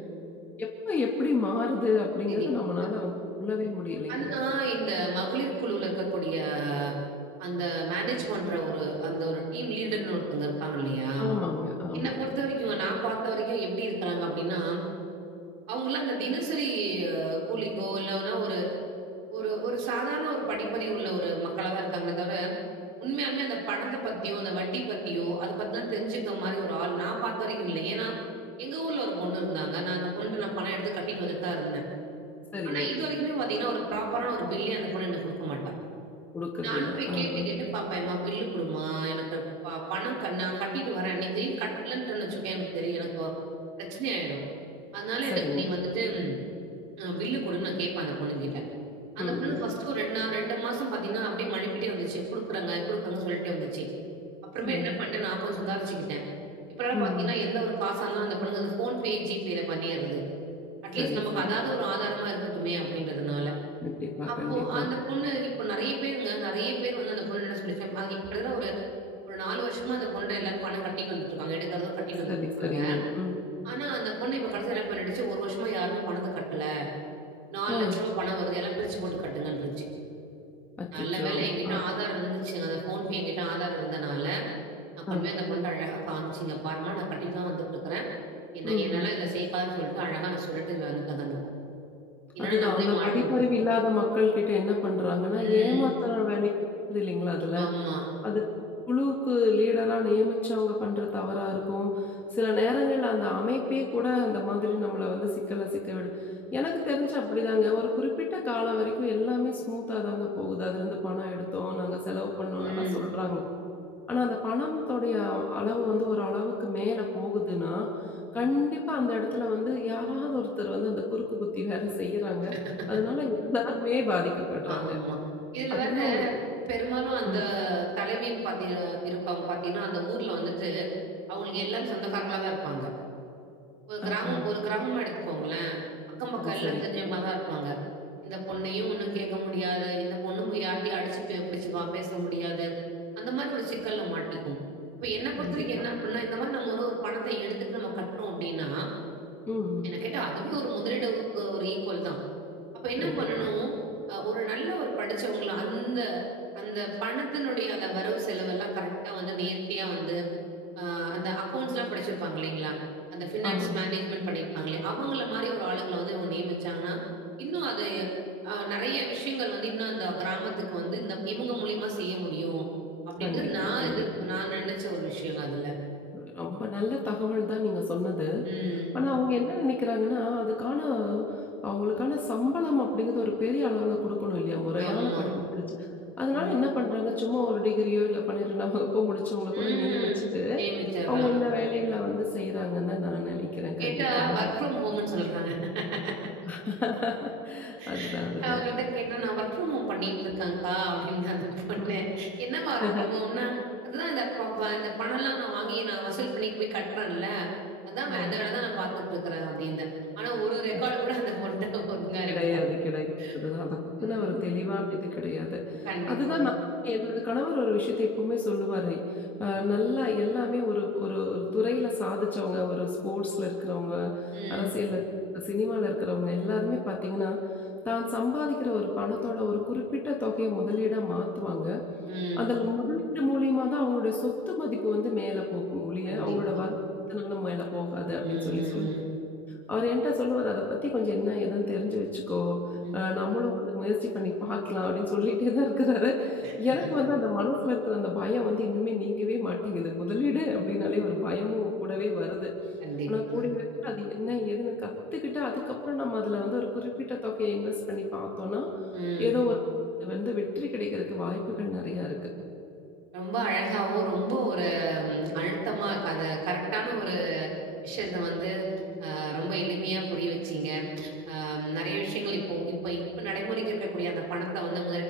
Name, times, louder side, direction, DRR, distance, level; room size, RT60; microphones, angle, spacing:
voice 1, 0.6-3.1 3.4-4.3 11.2-12.2 32.5-32.9 36.3-37.5 45.3-45.7 49.2-49.8 54.6-55.0 56.9-57.3 61.0-61.6 63.8-64.9 72.3-73.4 77.7-78.0 80.8-81.8 85.1-85.3 88.6-89.1 92.4-96.5 96.9-97.7 98.2-98.4 98.9-113.4 114.1-117.9 118.3-122.5 122.9-125.0 125.7-126.2 127.2-127.4 134.0-134.5 136.4-136.9 145.4-145.9 149.5-149.9 153.0-153.5 163.4-163.9 173.2-174.3 176.1-178.4 178.9-185.9 186.2-190.6 191.1-194.6 196.4-198.6 201.8-202.0 202.8-203.1 208.1-208.3 210.7-210.8 212.3-213.1 213.3-216.5 216.8-225.0 225.3-231.8 232.4-236.7 237.1-238.9 239.7-242.6 242.9-252.5 253.1-258.7 259.2-259.6 260.0-262.2, left 3 dB, 15° left, -2 dB, 2.3 m, -29 dB
voice 2, 4.1-6.9 7.4-11.3 11.9-14.8 15.7-18.7 19.3-22.5 23.0-28.2 28.6-31.8 32.6-35.6 36.6-43.3 43.8-44.4 44.9-46.4 47.0-48.6 49.2-53.9 54.4-56.2 56.7-60.2 60.8-63.5 64.3-68.8 69.3-73.0 73.6-76.9 77.5-79.9 80.9-84.5 85.0-88.1 88.5-91.4 92.3-93.3 95.4-95.9 97.6-98.1 112.6-113.1 122.5-122.9 124.7-125.2 125.5-126.3 126.7-131.0 131.3-132.9 133.9-135.8 136.1-137.8 138.2-142.8 143.2-144.6 145.0-148.9 149.8-152.2 152.7-153.8 154.1-156.3 156.5-160.3 160.8-162.8 163.1-167.0 167.4-168.1 168.4-172.6 173.1-175.7 178.4-178.9 184.8-185.3 186.3-186.6 189.5-190.2 190.6-191.4 193.3-193.5 193.8-196.2 197.8-203.6 203.8-207.5 207.9-209.9 210.2-212.6 213.2-213.3 214.0-214.4 215.7-216.5 224.3-224.7 232.1-232.5 236.1-236.6 238.2-239.0 242.8-243.0 246.4-246.9 252.8-253.5 258.9-259.3 263.1-267.5 267.8-268.7 269.0-275.0, right 3 dB, 60° right, -2 dB, 5.6 m, -31 dB
27.0 x 24.5 x 4.4 m, 2.8 s
supercardioid pair, 150°, 13 cm